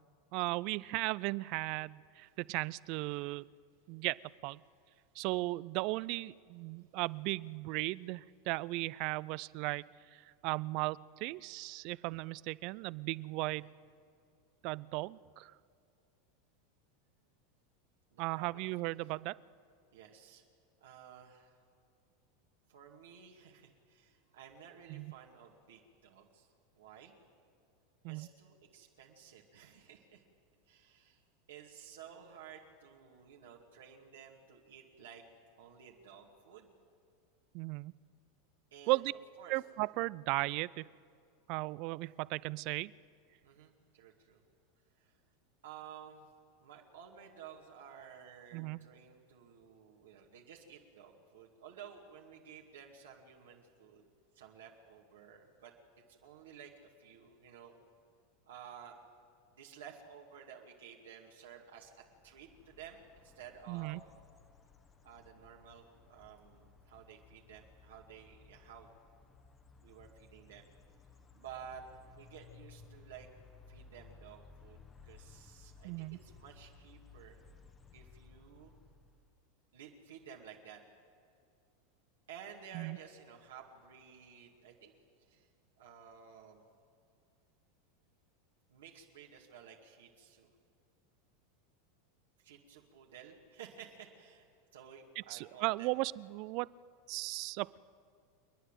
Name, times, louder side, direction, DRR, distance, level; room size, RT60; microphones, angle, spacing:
voice 1, 0.3-3.4 3.9-4.6 5.2-9.8 10.1-13.7 14.6-15.5 18.2-19.4 24.9-25.1 28.0-28.3 37.5-37.9 38.9-39.1 39.5-40.9 41.5-42.9 48.5-48.9 63.7-64.0 75.8-76.2 82.7-83.0 95.3-96.7 97.1-97.8, right 22 dB, 55° right, 22 dB, 0.4 m, -36 dB
voice 2, 18.1-19.1 19.9-20.4 20.8-21.6 22.7-26.5 26.8-27.1 28.0-30.2 30.7-31.2 31.5-35.2 35.6-36.7 38.7-39.7 43.4-44.4 45.0-45.1 45.6-46.3 46.6-54.0 54.3-55.7 56.1-56.7 57.0-57.8 58.5-59.0 59.6-61.9 62.2-64.1 65.0-68.9 69.8-70.7 71.3-71.8 72.2-73.3 73.7-77.4 77.9-78.7 79.7-80.8 82.3-84.9 85.3-85.5 85.8-86.7 88.7-90.5 92.4-94.5 94.7-95.9, right 8 dB, 85° right, -1 dB, 2.3 m, -54 dB
sound 1, 61.8-79.4, left 4 dB, 25° left, 1.3 m, -59 dB
29.0 x 9.9 x 9.1 m, 2.4 s
hypercardioid pair, 105°, 0 cm